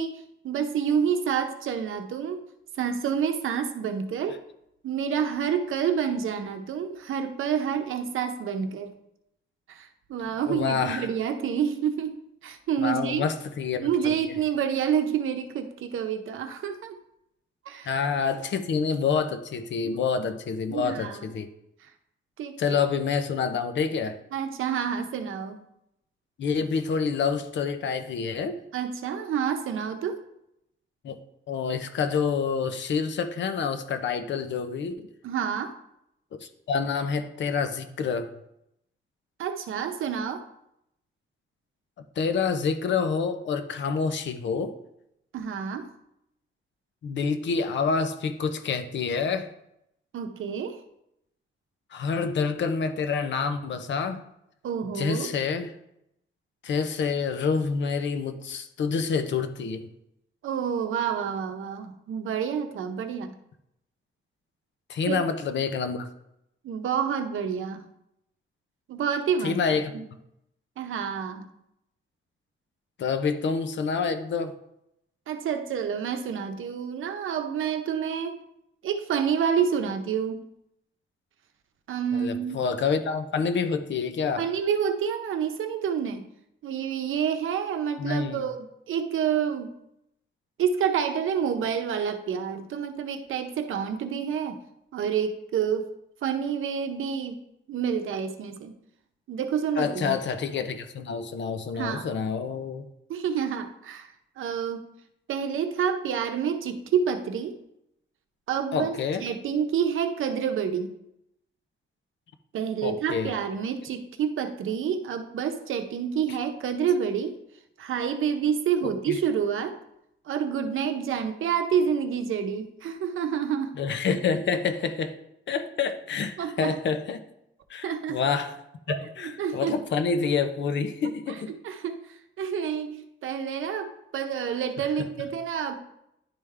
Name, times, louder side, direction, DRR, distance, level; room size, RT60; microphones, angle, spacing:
voice 1, 0.0-2.4 2.8-4.4 4.8-8.9 9.7-13.2 13.8-17.0 17.7-17.9 19.8-19.9 20.7-21.2 22.4-22.8 24.3-25.6 28.7-30.2 35.2-35.8 39.4-40.4 45.3-45.9 50.1-50.8 54.6-55.3 60.4-63.3 65.1-65.2 66.6-67.8 68.9-69.6 69.9-70.0 70.8-71.5 75.3-78.4 78.8-80.4 81.9-82.6 84.4-86.2 86.6-88.6 88.9-89.7 90.6-94.6 94.9-95.9 96.2-97.4 97.7-98.7 99.3-100.2 101.7-102.1 103.1-104.1 104.4-104.8 105.3-107.5 108.5-108.9 109.2-110.9 112.5-117.4 117.8-119.8 120.3-123.8 126.4-126.7 127.8-128.2 128.9-129.8 131.3-135.7, right 7 dB, 90° right, 7 dB, 0.7 m, -28 dB
voice 2, 10.5-11.1 12.8-14.2 17.9-21.5 22.6-24.2 26.4-28.6 31.0-31.2 31.5-35.1 36.4-38.3 42.2-44.7 47.0-49.5 51.9-54.2 55.0-55.7 56.6-59.9 64.9-66.1 69.4-69.9 73.0-74.5 82.1-84.5 88.0-88.4 99.7-102.9 108.7-109.2 112.8-113.3 118.8-119.2 123.8-125.1 125.5-127.2 127.7-128.6 128.9-131.5, left 5 dB, 65° left, 9 dB, 0.7 m, -27 dB
10.5 x 3.5 x 3.3 m, 0.80 s
wide cardioid pair, 150°, 20 cm